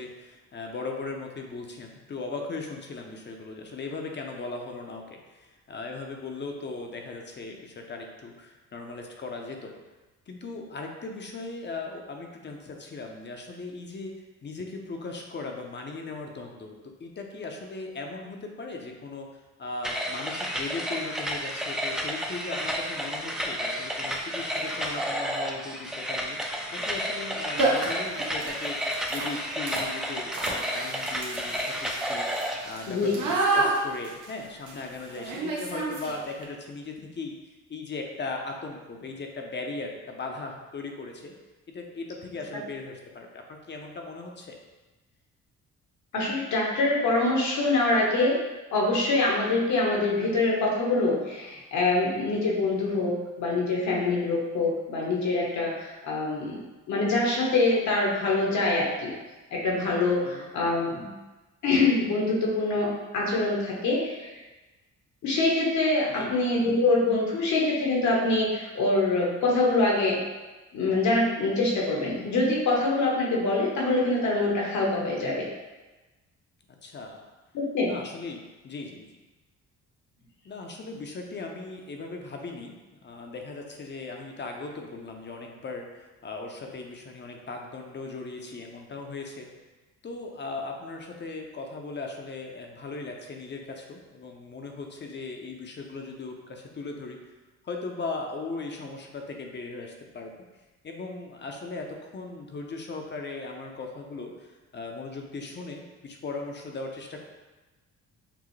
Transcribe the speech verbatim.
বরাবরের মতোই বলছি, একটু অবাক হয়ে শুনছিলাম বিষয়গুলো যে আসলে এভাবে কেন বলা হলো না ওকে, এভাবে বললেও তো দেখা যাচ্ছে বিষয়টা আরেকটু নর্মালাইজড করা যেত। কিন্তু আরেকটা বিষয় আমি একটু জানতে চাচ্ছিলাম যে আসলে এই যে নিজেকে প্রকাশ করা বা মানিয়ে নেওয়ার দ্বন্দ্ব, তো এটা কি আসলে এমন হতে পারে যে কোনো মানসিক রোগে পরিণত হয়ে যাচ্ছে? তো সেই থেকে আমার কাছে মনে হচ্ছে হ্যাঁ সামনে আগানো যায়, সেক্ষেত্রে হয়তো বা দেখা যাচ্ছে নিজে থেকেই এই যে একটা আতঙ্ক, এই যে একটা ব্যারিয়ার, একটা বাধা তৈরি করেছে, এটা এটা থেকে আসলে বের হয়ে আসতে পারবে। আপনার কি এমনটা মনে হচ্ছে? আসলে ডাক্তারের পরামর্শ নেওয়ার আগে অবশ্যই আমাদেরকে আমাদের ভিতরের কথাগুলো অ্যাম নিজের বন্ধু হোক বা নিজের ফ্যামিলির লোক হোক বা নিজের একটা আম মানে যার সাথে তার ভালো যায় আরকি। একটা ভালো হুম, আম বন্ধুত্বপূর্ণ আচরণ থাকে। সেই ক্ষেত্রে জি, আপনি যদি ওর বন্ধু, সেই ক্ষেত্রে কিন্তু আপনি ওর কথাগুলো আগে উম জানার চেষ্টা করবেন। যদি কথাগুলো আপনাকে বলে তাহলে কিন্তু তার মনটা হালকা হয়ে যাবে। আচ্ছা। বুঝছেন? না আসলেই, জি, জি, জি। না আসলে বিষয়টি আমি এভাবে ভাবিনি। আ দেখা যাচ্ছে যে আমি এটা আগেও তো বললাম যে অনেকবার আ ওর সাথে এই বিষয় নিয়ে অনেক বাকদণ্ডও জড়িয়েছি, এমনটাও হয়েছে। তো আ আপনার সাথে কথা বলে আসলে অ্যা ভালোই লাগছে নিজের কাছেও, এবং মনে হচ্ছে যে এই বিষয়গুলো যদি ওর কাছে তুলে ধরি, হয়তোবা ও এই সমস্যাটা থেকে বের হয়ে আসতে পারবে। এবং আসলে এতক্ষণ ধৈর্য সহকারে আমার কথাগুলো আ মনোযোগ দিয়ে শুনে কিছু পরামর্শ দেওয়ার চেষ্টা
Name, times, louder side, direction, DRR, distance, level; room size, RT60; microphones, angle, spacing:
voice 1, 0.0-9.7 10.3-14.1 14.4-37.4 37.7-41.3 41.7-44.6 60.2-60.5 66.1-66.3 76.8-77.3 77.8-79.1 80.4-82.7 83.0-89.5 90.0-97.2 97.6-100.3 100.8-107.3, left 3 dB, 35° left, 2 dB, 0.7 m, -38 dB
sound 1, 19.8-32.7, equal, ahead, 0.4 m, -31 dB
sound 2, 24.1-24.2 24.8-25.1 26.8-27.0 27.2-27.3 27.6-36.4, right 3 dB, 80° right, 0.9 m, -31 dB
voice 2, 46.1-48.4 48.7-56.6 56.9-59.1 59.5-61.1 61.6-64.4 65.2-70.2 70.7-75.5 77.7-77.9, left 2 dB, 70° left, -3 dB, 1.2 m, -25 dB
6.0 x 2.1 x 3.2 m, 1.2 s
cardioid pair, 90°, 30 cm